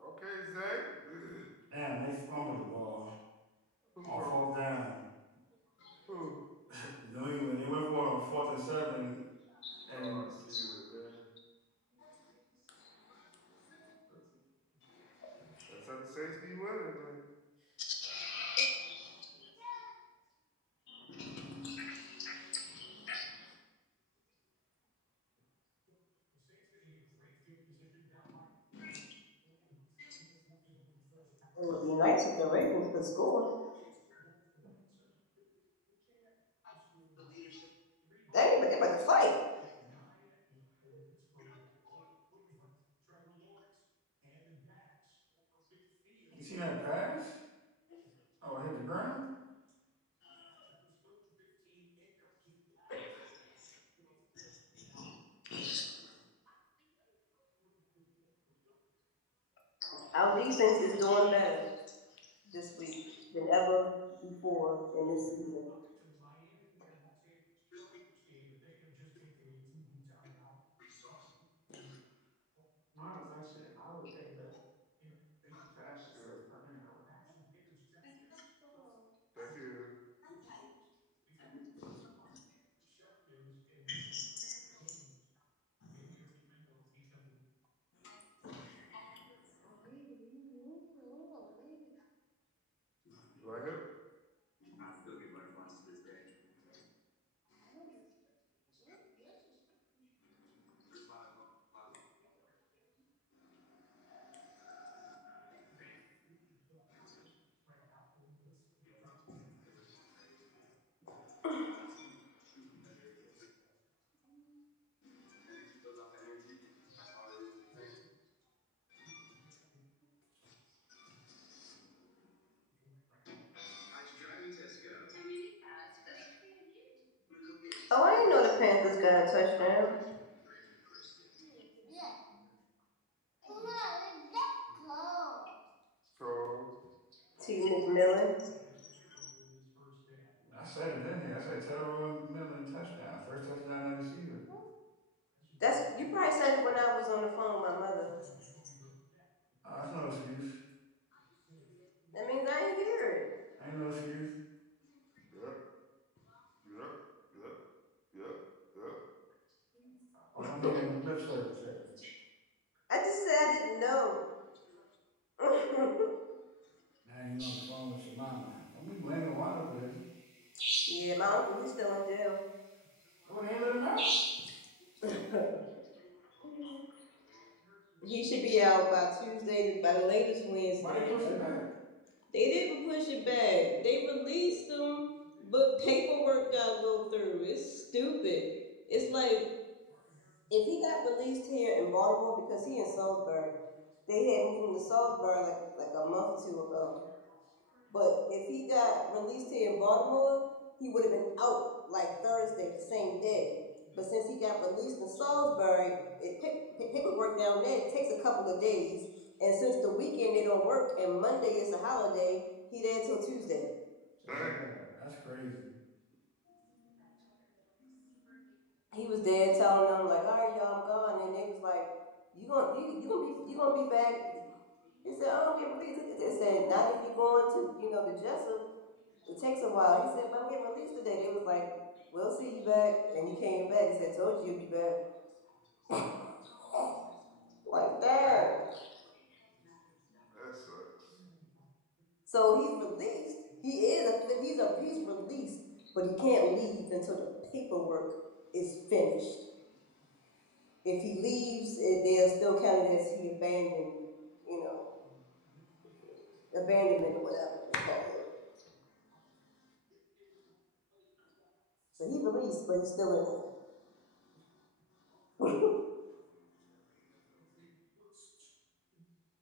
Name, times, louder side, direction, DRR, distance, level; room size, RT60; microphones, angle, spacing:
voice 1, 0.0-1.5 4.0-4.4 6.1-6.4 9.5-9.6 9.9-11.3 13.7-14.0 15.7-17.3 19.6-19.9 56.5-56.6 76.1-76.4 77.2-77.3 78.6-79.0 79.4-79.9 80.4-80.5 89.6-91.9 93.4-93.8 96.7-96.8 97.6-98.0 98.7-99.4 114.2-114.5 117.7-117.9 126.1-126.9 131.4-132.2 133.5-135.5 136.2-136.7 144.5-144.7 146.2-146.6 155.3-155.6 156.6-156.9 157.3-157.6 158.1-158.4 158.7-159.0 159.7-160.0 199.9-200.1 214.3-214.7 238.2-238.5 240.3-241.2, equal, ahead, -5 dB, 0.5 m, -45 dB
voice 2, 1.7-3.2 4.0-5.0 6.7-9.2 9.9-10.6 14.1-14.2 15.4-15.5 26.8-27.3 28.1-28.4 28.9-29.0 30.6-31.0 34.5-34.7 37.1-37.2 38.1-38.4 39.8-40.2 40.8-41.0 41.3-41.6 42.3-42.4 43.1-43.6 44.2-44.8 46.1-47.4 48.4-49.2 51.0-51.2 51.7-51.8 52.8-52.9 65.7-65.8 66.0-66.5 66.9-67.3 67.8-67.9 68.3-70.5 71.7-71.9 72.9-74.6 75.0-75.1 75.4-77.8 78.7-78.8 79.5-79.6 80.6-80.7 81.4-81.5 83.0-84.0 84.9-85.0 85.9-86.6 86.9-87.2 107.7-108.4 109.3-109.4 139.1-144.5 145.5-145.6 148.1-148.3 148.6-148.9 149.6-150.6 151.5-151.6 153.6-154.3 160.3-162.1 167.0-170.0 171.0-171.1 173.2-174.1 177.3-177.8 180.8-181.6 185.4-185.5 189.9-190.2 197.7-197.8 203.9-204.0 214.2-215.8 218.1-218.2 224.9-225.0 229.2-229.4 241.1-241.3 255.0-255.1 267.6-267.7 268.0-268.1, right 1 dB, 80° right, -7 dB, 1.2 m, -42 dB
voice 3, 18.0-19.2 20.9-23.3 28.7-29.0 30.0-30.1 31.6-33.7 36.7-36.8 37.3-37.7 38.3-39.3 41.9-42.0 52.9-53.3 54.4-54.5 54.9-55.1 55.5-55.9 59.8-61.6 62.5-63.9 64.2-65.7 67.7-67.8 71.0-71.1 71.7-71.8 75.5-75.6 78.0-78.4 79.4-79.5 80.2-80.6 81.5-82.1 83.9-84.5 88.0-88.1 88.4-88.6 88.9-89.1 94.7-96.2 100.9-101.3 101.7-101.8 104.3-105.3 105.8-105.9 111.1-112.1 115.5-116.5 116.9-117.5 117.8-117.9 119.1-119.2 121.5-121.7 123.3-126.2 127.3-130.0 130.5-130.6 130.9-131.1 133.4-133.6 137.4-138.4 139.2-139.3 145.6-148.1 152.1-153.2 160.4-160.8 162.9-164.2 165.4-166.1 170.9-172.4 174.5-174.6 175.0-175.6 176.0-176.1 176.4-176.8 178.0-181.4 182.3-185.0 185.4-188.4 188.9-189.4 190.5-193.5 194.1-196.9 197.9-200.4 200.8-201.6 201.9-203.5 203.9-205.9 206.2-209.0 209.4-212.4 212.7-213.7 218.9-221.8 222.3-224.2 225.0-228.6 229.3-231.7 232.1-235.0 235.9-237.0 237.6-238.6 242.3-243.3 243.6-245.5 246.0-247.3 247.5-248.0 248.5-249.4 250.8-254.0 254.4-254.9 256.5-258.3 262.0-263.5 265.4-265.7, left 2 dB, 55° left, 2 dB, 0.5 m, -32 dB
sound 1, 167.4-167.7 170.6-171.2 174.0-174.5, right 1 dB, 40° right, 1.1 m, -33 dB
2.6 x 2.4 x 3.3 m, 1.1 s
head